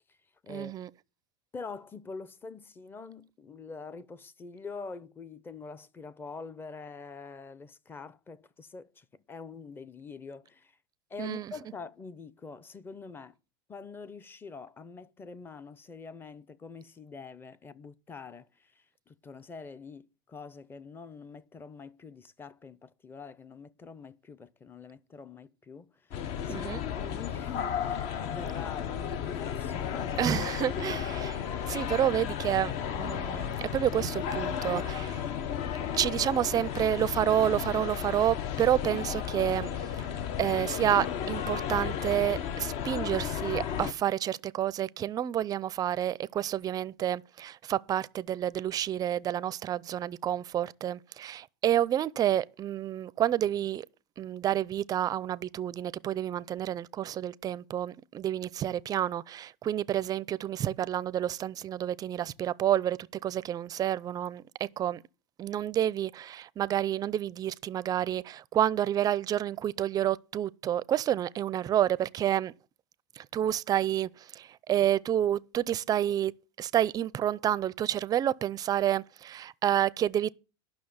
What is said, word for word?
Eh, Mh-mh. Però tipo lo stanzino, il ripostiglio in cui tengo l'aspirapolvere, le scarpe, tutte se- cioè che è un delirio. E ogni Mh. volta mi dico, secondo me, quando riuscirò a mettere in mano seriamente come si deve e a buttare tutta una serie di cose che non metterò mai più, di scarpe in particolare, che non metterò mai più perché non le metterò mai più, secondo me Mh-mh. lì verrà l'illuminazione. Sì, però vedi che mm, è proprio questo il punto. Ci diciamo sempre lo farò, lo farò, lo farò, però penso che eh, sia importante spingersi a fare certe cose che non vogliamo fare e questo ovviamente fa parte del- dell'uscire dalla nostra zona di comfort. E ovviamente mm, quando devi mm, dare vita a un'abitudine che poi devi mantenere nel corso del tempo, devi iniziare piano. Quindi, per esempio, tu mi stai parlando dello stanzino dove tieni l'aspirapolvere, tutte cose che non servono. Ecco, non devi magari, non devi dirti magari quando arriverà il giorno in cui toglierò tutto. Questo è un, è un errore perché tu stai, eh, tu, tu ti stai, stai improntando il tuo cervello a pensare, eh, che devi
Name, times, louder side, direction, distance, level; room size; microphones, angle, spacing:
voice 1, 0.5-0.9 11.2-11.5 26.5-26.8 30.2-35.2 35.8-39.7 40.0-40.1 40.4-53.9 54.2-65.0 65.4-72.5 73.2-80.3, right 11 dB, 30° right, 0.5 m, -29 dB
voice 2, 1.5-10.8 11.1-13.4 13.7-30.3 74.8-74.9, left 5 dB, 15° left, 0.7 m, -45 dB
sound 1, 26.1-43.9, left 8 dB, 50° left, 1.1 m, -33 dB
11.5 x 6.1 x 8.6 m
supercardioid pair, 125°, 13 cm